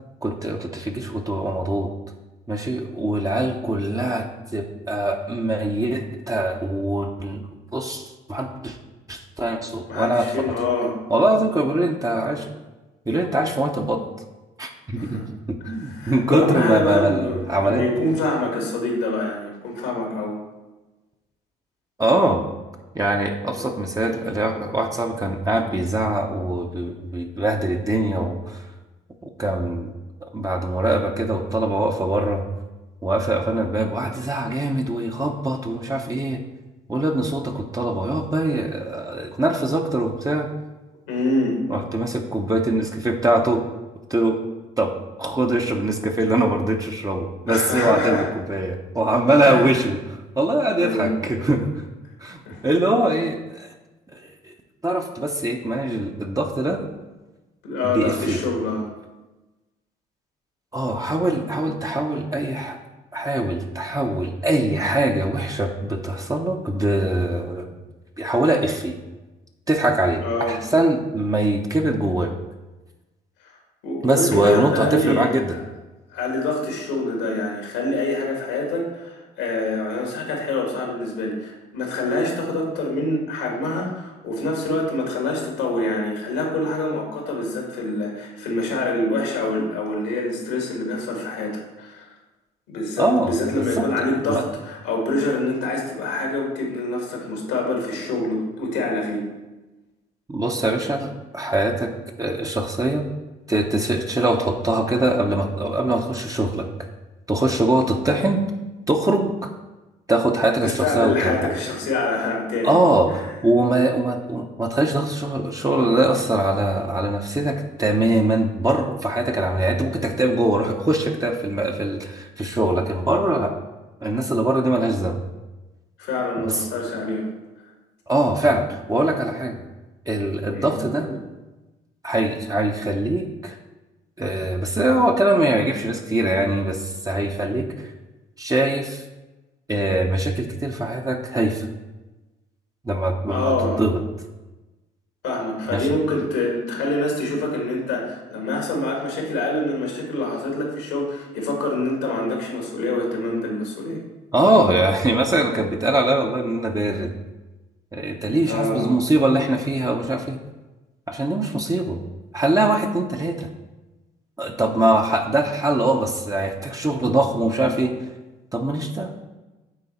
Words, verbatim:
كنت كنت في الجيش وكنت ببقى مضغوط ماشي، والعيال كلها تبقى ميتة، وبص محدش طايق نفسه وأنا قاعد محدش فيه اتفرج. اه. والله العظيم كانوا بيقولوا لي أنت عايش، بيقولوا لي أنت عايش في موت البط. من لا كتر ما معاك ما ما بقى العمليات. بيكون فاهمك الصديق ده بقى، يعني بيكون فاهمك أوي. اه يعني ابسط مثال اللي هو واحد صاحبي كان قاعد بيزعق وبيبهدل الدنيا و... وكان بعد مراقبة كده والطلبة واقفة بره، وقف قفلنا الباب وقعد يزعق جامد ويخبط ومش عارف ايه، ولا ابن صوتك والطلبة يقعد بقى ي- اتنرفز اكتر وبتاع. امم. رحت ماسك كوباية النسكافيه بتاعته، قلت له طب خد اشرب النسكافيه اللي انا ما رضيتش اشربه، بس اوعى ترمي الكوباية، وعمال اهوشه والله قاعد يضحك. اللي هو ايه، تعرف بس ايه تمانج الضغط ده اه ده في الشغل بإفيه. اه. اه حاول حاول تحول اي ح... حاول تحول اي حاجة وحشة بتحصل لك ب... حولها إفيه تضحك عليه اه. احسن ما يتكبت جواك. و- بس وانت كمان ونقطة هتفرق معاك قال جدا. قال لي ضغط الشغل ده يعني خلي اي حاجه في حياتك، آه هي نصيحه كانت حلوه بصراحه بالنسبه لي، ما تخليهاش تاخد اكتر من حجمها، وفي نفس الوقت ما تخليهاش تطول، يعني خليها كل حاجه مؤقته، بالذات في ال- في المشاعر الوحشه او ال- او اللي هي الاسترس اللي بيحصل في حياتك، بالذات اه بالذات لما يكون بالظبط عليك ضغط ما... او بريشر ان انت عايز تبقى حاجه وتبني لنفسك مستقبل في الشغل وت- وتعلى فيه. بص يا باشا، حياتك الشخصية ت- تس- تشيلها وتحطها كده قبل ما قبل ما تخش شغلك، تخش جوه تطحن، تخرج تاخد حياتك الشخصية تستقبل حياتك وترجع. الشخصيه على تاني. اه وما وما وما تخليش ضغط الشغل الشغل ده يأثر على على نفسيتك تماما بره في حياتك العملية. يعني انت ممكن تكتئب جوه، روح خش اكتئب في الم... في ال... في الشغل، لكن بره لا، الناس اللي بره دي ملهاش ذنب. فعلا ما بس تأثرش عليهم. اه فعلا، واقول لك على حاجة، ال- الضغط مم. ده هي... هيخليك آه، بس هو كلام ما يعجبش ناس كتيرة يعني، بس هيخليك شايف آه، مشاكل كتير في حياتك هايفة لما لما اه تتضغط. فاهمك، فدي ماشي. ممكن ت- تخلي الناس تشوفك ان انت لما يحصل معاك مشاكل اقل من المشاكل اللي حصلت لك في الشغل، يفكر ان انت ما عندكش مسؤولية واهتمام بالمسؤولية. اه يعني مثلا كان بيتقال عليا والله ان انا بارد، انت ليه مش حاسس اه بالمصيبه اللي احنا فيها ومش عارف ايه، عشان دي مش مصيبه، حلها واحد اتنين تلاته. طب ما ح- ده الحل اه، بس هيحتاج شغل ضخم ومش عارف ايه، طب ما نشتغل.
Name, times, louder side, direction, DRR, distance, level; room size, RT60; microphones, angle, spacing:
voice 1, 0.2-1.9 2.5-8.8 9.1-10.3 11.1-12.5 13.1-14.0 14.6-15.2 15.5-17.9 22.0-22.5 22.9-28.6 29.4-29.9 30.3-32.4 33.0-36.4 36.9-40.5 41.7-43.6 44.1-44.4 44.8-44.9 45.2-50.0 50.4-51.8 52.2-53.7 54.1-54.5 54.8-56.8 57.8-58.4 60.7-62.8 63.1-67.8 68.2-68.9 69.7-72.3 74.0-75.6 93.0-93.9 94.3-94.4 100.3-101.9 102.2-103.1 103.5-106.7 107.3-108.4 108.9-109.5 110.1-111.5 112.6-123.5 124.0-125.2 126.5-126.6 128.1-129.6 130.1-131.3 132.0-133.6 134.2-137.9 138.4-139.0 139.7-141.7 142.8-144.0 145.7-145.9 154.3-157.1 157.9-160.4 161.1-162.0 162.3-163.5 164.4-168.0 168.5-169.1, right 1 dB, 15° right, 3 dB, 0.9 m, -22 dB
voice 2, 9.9-11.0 15.0-15.2 15.6-20.4 23.5-23.7 41.1-41.6 47.5-48.3 49.4-49.7 50.8-51.1 52.5-52.6 57.6-58.9 61.2-61.4 70.2-70.6 73.8-75.3 76.1-92.1 92.7-99.2 110.6-112.8 113.1-113.3 126.0-127.3 130.5-130.8 143.3-143.8 145.2-154.0 158.5-158.9, left 2 dB, 85° left, 0 dB, 1.9 m, -25 dB
8.9 x 3.8 x 4.3 m, 1.1 s
hypercardioid pair, 60°, 20 cm